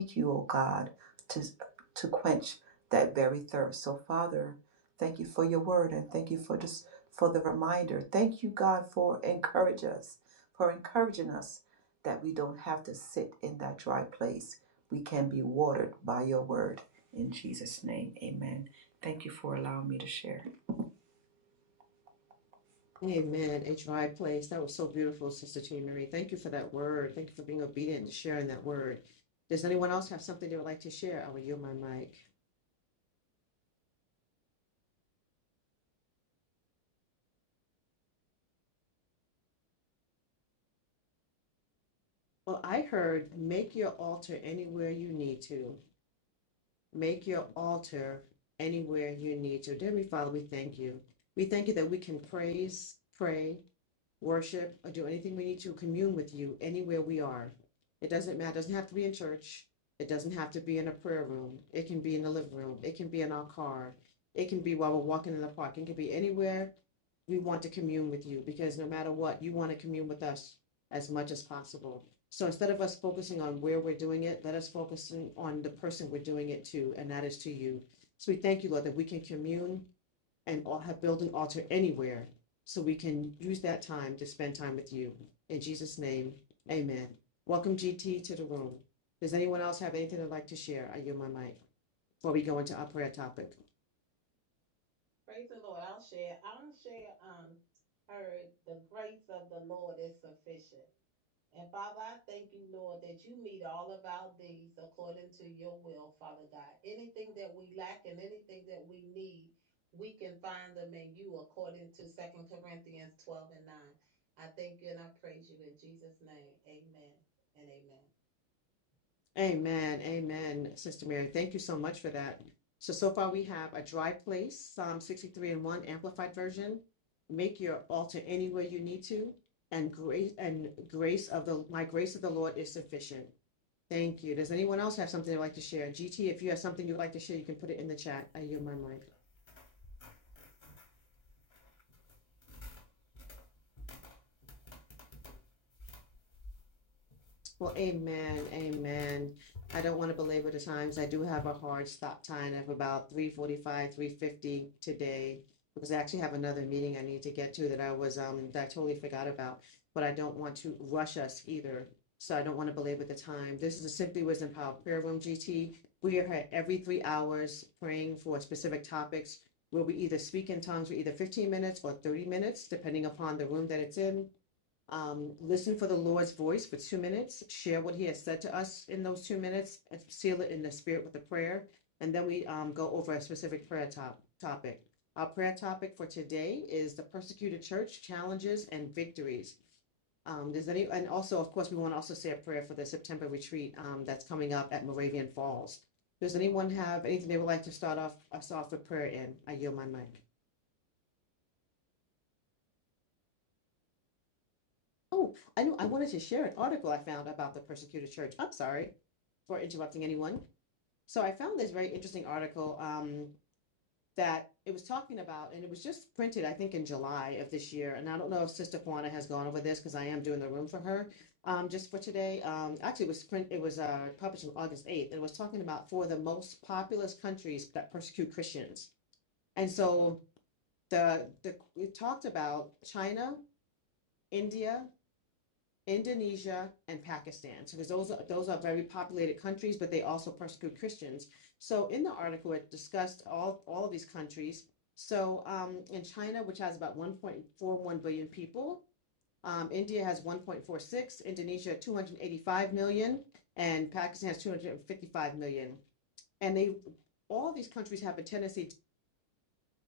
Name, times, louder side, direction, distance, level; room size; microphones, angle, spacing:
voice 1, 0.0-1.5 2.0-4.5 5.0-11.6 12.0-14.5 14.9-16.8 17.1-20.5, right 5 dB, 65° right, 0.8 m, -33 dB
voice 2, 23.0-29.2 29.5-32.2 42.5-45.8 46.9-48.2 48.6-51.0 51.4-52.9 53.2-53.6 54.2-57.5 58.0-59.6 60.0-63.9 64.3-66.7 67.3-70.5 70.9-72.0 72.3-77.8 78.2-79.8 80.5-82.3 82.7-86.4 86.7-87.1 87.5-88.8 89.2-91.6 92.2-93.5 119.4-122.5 122.8-126.8 127.3-129.3 129.7-133.3 133.9-139.0 147.6-155.4 155.8-161.9 162.2-169.4 169.7-174.3 174.9-181.6 182.0-184.1 184.4-184.8 185.2-189.5 190.3-195.8 196.2-200.2 205.1-208.9 209.5-210.4 211.1-213.3 214.2-228.9 229.6-230.2 230.9-233.4 234.3-234.9 235.9-244.6 245.0-248.8 249.4-253.2 253.6-255.8 256.4-256.9 257.3-258.7, left 5 dB, 75° left, 1.0 m, -36 dB
voice 3, 95.3-97.6 98.1-100.9 101.5-109.5 109.9-117.2 117.5-118.1, right 5 dB, 85° right, 2.2 m, -48 dB
sound 1, 138.0-150.6 150.9-151.6, left 3 dB, 45° left, 0.6 m, -52 dB
6.3 x 3.4 x 2.2 m
omnidirectional pair, 2.4 m